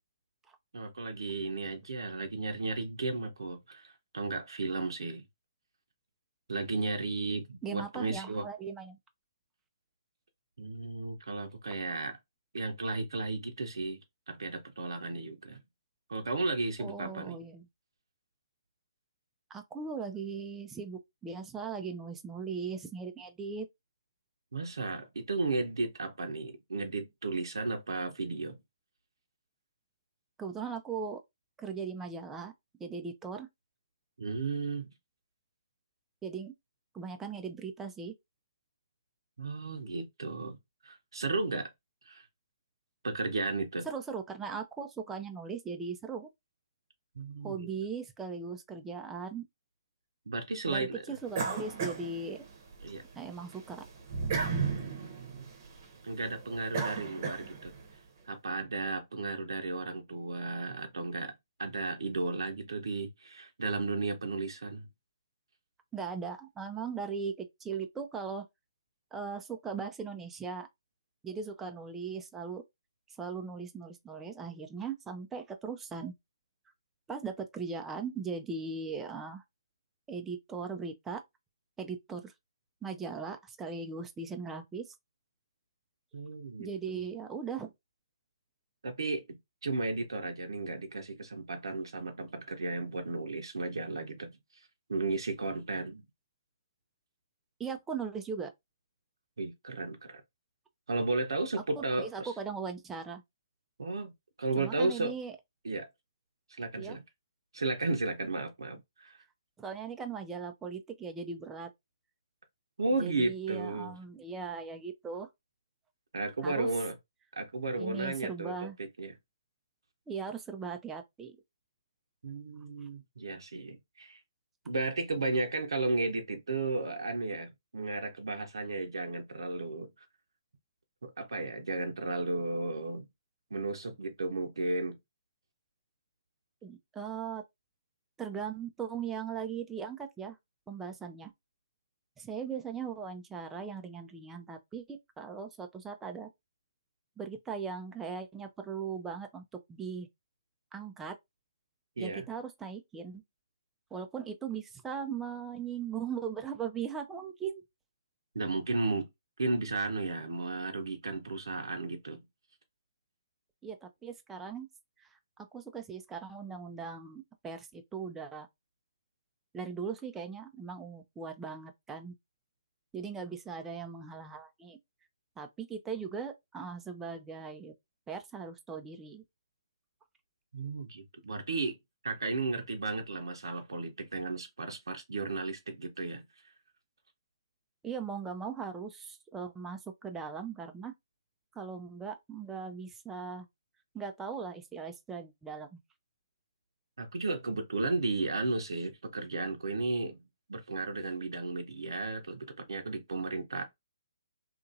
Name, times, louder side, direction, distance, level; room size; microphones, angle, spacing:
voice 1, 0.7-5.2 6.5-8.4 10.6-12.2 12.5-14.0 14.3-15.6 16.1-17.4 24.5-28.6 34.2-34.9 39.4-40.6 40.8-41.7 42.1-42.3 43.0-43.8 47.2-47.7 50.3-51.0 52.8-53.0 55.2-55.5 56.0-57.7 58.3-61.3 61.6-64.9 86.1-87.0 88.8-94.3 94.9-96.0 99.4-100.2 100.9-102.3 103.8-104.1 104.4-105.1 105.6-105.9 106.5-107.0 107.5-109.2 112.8-113.9 116.1-116.9 117.4-119.1 122.2-124.2 124.7-130.1 131.0-133.1 133.5-135.0 152.0-152.3 158.3-159.1 159.4-162.2 180.5-181.8 182.0-186.5 197.0-200.2 200.5-203.6, right 3 dB, 75° right, 0.7 m, -34 dB
voice 2, 7.6-9.0 16.8-17.6 19.5-23.7 30.4-31.2 31.6-32.5 32.8-33.5 36.2-36.5 36.9-38.1 43.8-46.3 47.4-49.4 50.7-52.4 53.2-53.8 65.9-68.4 69.1-70.7 71.2-72.6 73.2-76.1 77.1-79.4 80.1-81.2 81.8-82.3 82.8-84.9 86.6-87.7 97.6-98.5 101.8-103.2 104.6-105.3 106.8-107.0 109.6-111.7 113.0-115.3 116.4-116.7 117.8-118.8 120.1-121.4 136.6-137.4 138.2-140.4 140.7-141.3 142.2-146.3 147.2-149.4 149.7-150.1 150.7-151.2 152.0-153.2 153.9-157.6 163.6-164.7 165.0-165.2 165.5-168.5 169.5-172.1 172.9-174.8 175.4-177.7 178.1-179.2 187.8-190.9 191.6-193.5 193.9-195.8, right 6 dB, 10° right, 0.4 m, -39 dB
sound 1, 51.3-52.9 53.3-57.9, right 5 dB, 45° right, 0.8 m, -35 dB
2.9 x 2.5 x 2.5 m
figure-of-eight pair, 140°, 2 cm